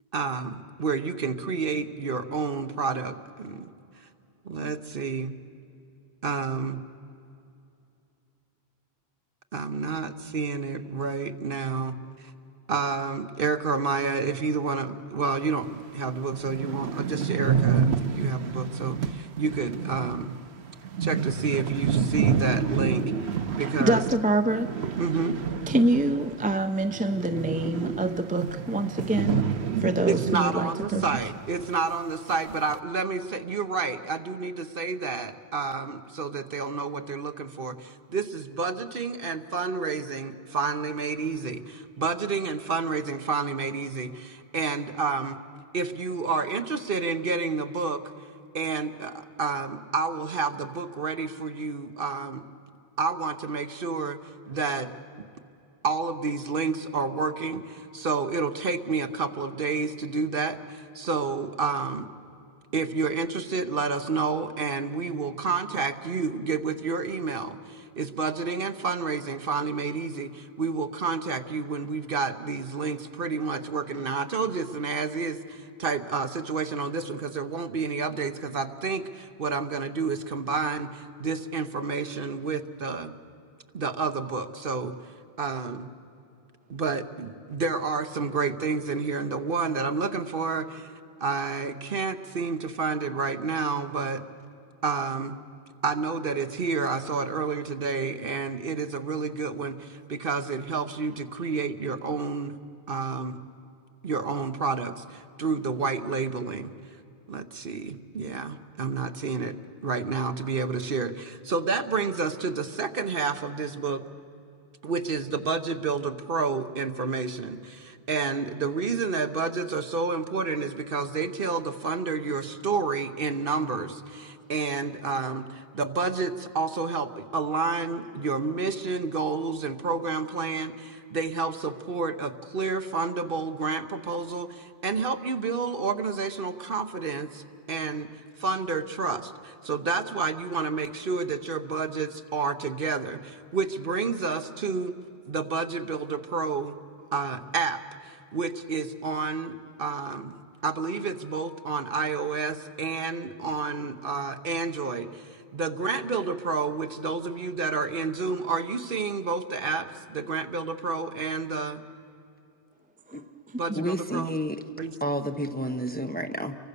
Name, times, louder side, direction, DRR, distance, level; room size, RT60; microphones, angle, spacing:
voice 1, 0.1-3.7 4.0-4.1 4.4-5.3 6.2-6.8 9.5-12.0 12.7-20.4 21.0-24.0 25.0-25.4 30.1-45.4 45.7-48.0 48.5-52.4 53.0-54.2 54.5-54.9 55.8-62.1 62.7-83.1 83.7-84.9 85.4-85.9 86.7-90.9 91.2-94.2 94.8-95.4 95.8-102.6 102.9-103.4 104.0-106.7 107.3-109.5 109.8-114.0 114.8-137.4 137.7-138.1 138.4-144.9 145.3-146.8 147.1-161.8 163.6-164.4 164.8-164.9, right 4 dB, 60° right, 9 dB, 1.1 m, -29 dB
sound 1, 15.6-15.7 16.1-16.2 16.3-26.6 26.8-31.3 31.6-31.7 32.3-32.8, right 7 dB, 80° right, 1.1 m, -28 dB
voice 2, 23.6-24.7 25.7-29.4 29.8-31.0 163.1-163.2, right 1 dB, 10° right, 9 dB, 0.4 m, -25 dB
voice 3, 163.7-164.6 165.0-166.6, equal, 10° left, 6 dB, 0.9 m, -30 dB
30.0 x 24.0 x 6.8 m, 2.7 s
omnidirectional pair, 1.1 m